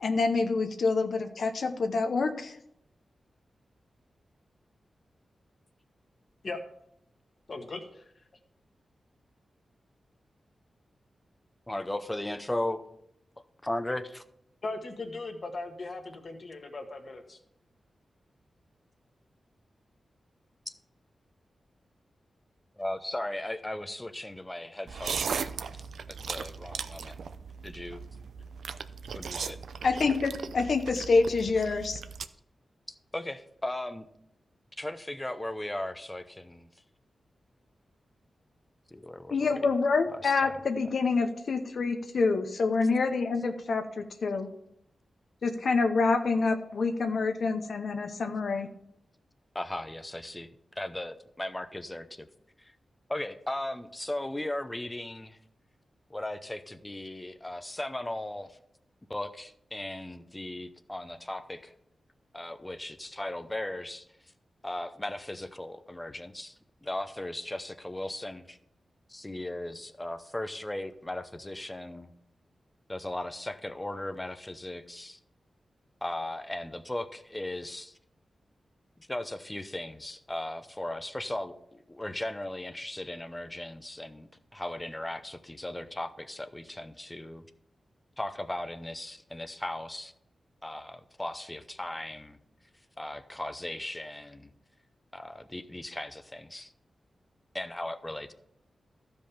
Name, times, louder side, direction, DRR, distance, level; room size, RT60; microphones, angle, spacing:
voice 1, 0.0-2.6 29.8-32.0 39.3-44.5 45.4-48.7, left 4 dB, 60° left, 6 dB, 0.8 m, -27 dB
voice 2, 7.5-8.2 14.6-17.4, left 3 dB, 45° left, 4 dB, 1.5 m, -38 dB
voice 3, 11.7-12.8 13.6-14.2 20.7-20.8 22.8-25.5 26.1-27.2 27.6-28.0 29.1-29.6 33.1-34.1 34.8-36.7 38.9-39.7 40.2-40.5 49.5-52.3 52.6-52.7 53.1-55.4 56.1-58.6 59.1-61.7 62.3-64.1 64.6-66.5 66.8-68.6 69.1-72.1 72.9-75.2 76.0-78.0 79.1-87.4 88.2-90.1 90.6-92.4 93.0-94.5 95.1-96.7 97.5-98.3, left 1 dB, 10° left, 10 dB, 0.6 m, -37 dB
sound 1, 24.9-32.3, right 6 dB, 85° right, 0.5 m, -37 dB
14.0 x 5.3 x 5.6 m, 0.76 s
wide cardioid pair, 150°, 0 cm